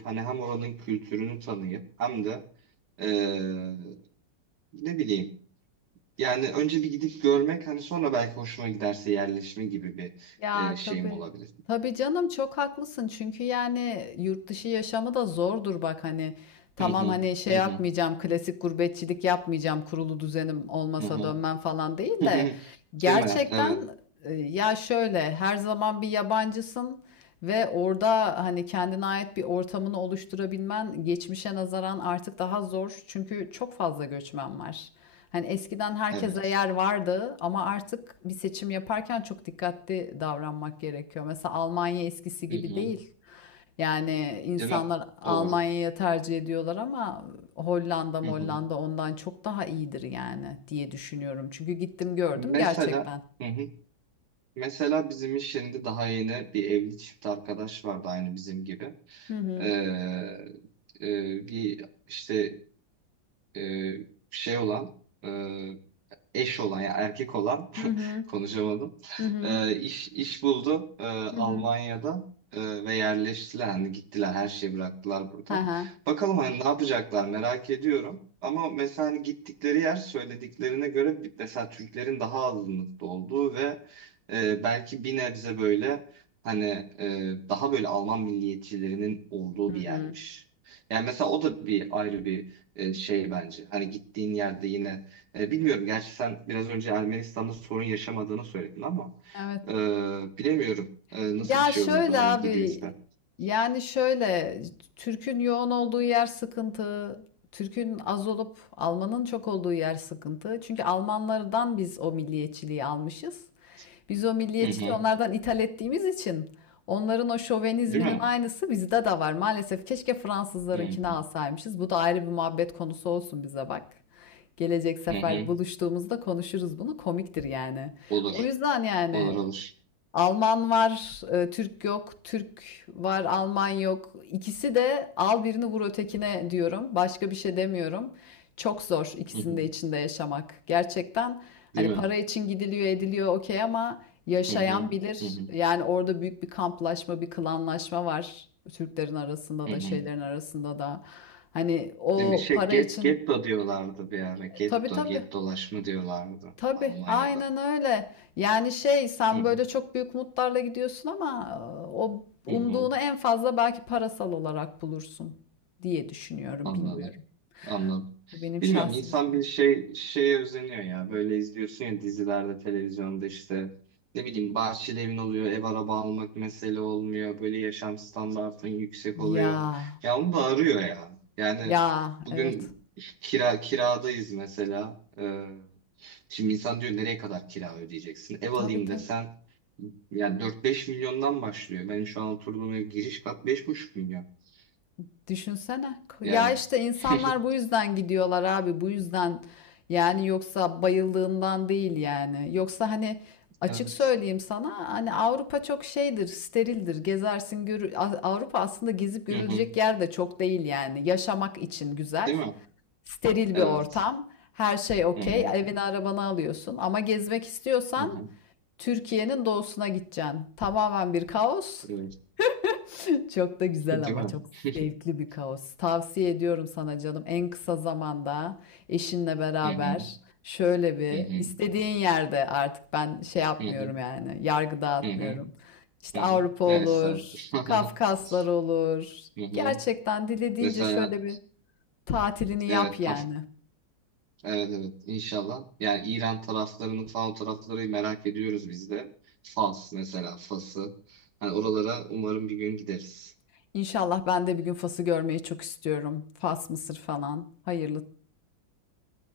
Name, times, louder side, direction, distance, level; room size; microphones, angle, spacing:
voice 1, 0.0-2.4 3.0-4.0 4.7-5.3 6.2-11.5 16.8-17.2 17.5-17.8 21.0-21.3 22.2-22.6 23.1-23.8 36.1-36.5 42.5-42.9 44.6-44.8 45.2-45.6 48.2-48.6 52.3-53.1 53.4-53.7 54.6-60.6 61.0-62.6 63.5-64.0 64.3-64.9 65.2-65.8 66.3-72.2 72.5-86.0 86.4-92.5 92.8-102.9 114.6-115.0 117.9-118.2 120.7-121.2 125.1-125.5 128.1-128.4 129.1-129.7 139.3-139.7 141.7-142.1 144.5-144.9 145.2-145.5 149.7-150.1 152.2-157.3 159.3-159.6 162.5-162.9 166.6-167.1 167.6-173.7 174.1-181.7 182.3-185.7 186.0-189.3 189.8-194.2 196.2-196.5 197.0-197.3 203.7-203.9 209.3-209.7 212.3-212.5 213.5-213.8 215.2-215.5 218.0-218.3 221.9-222.1 223.9-224.8 229.6-230.1 231.1-231.5 233.6-233.9 235.0-235.4 236.1-237.9 238.3-238.4 239.4-239.8 240.6-241.1 242.7-243.2 244.4-249.1 249.4-253.3, right 7 dB, 60° right, 1.6 m, -30 dB
voice 2, 10.4-11.2 11.7-22.5 22.9-23.9 24.2-27.0 27.4-34.9 35.3-43.0 43.3-52.8 53.1-53.2 59.3-59.7 67.8-68.3 69.2-69.6 71.3-71.7 75.5-75.9 89.8-90.1 99.3-99.6 101.5-102.8 103.4-104.7 105.0-107.2 107.5-108.5 108.8-113.4 113.7-116.5 116.9-123.8 124.2-129.4 130.1-144.0 144.3-148.4 148.8-153.1 154.7-155.2 156.6-158.1 158.4-165.3 165.8-167.1 167.6-167.7 168.3-168.9 179.2-179.9 181.7-182.5 188.6-189.0 195.3-203.2 203.6-212.3 213.2-214.2 214.6-218.2 218.8-221.9 222.4-224.4 224.7-230.2 230.4-235.4 236.0-237.4 237.7-239.3 239.5-241.4 242.1-243.4 253.7-258.0, left 8 dB, 70° left, 1.8 m, -28 dB
26.0 x 13.5 x 2.4 m
omnidirectional pair, 2.2 m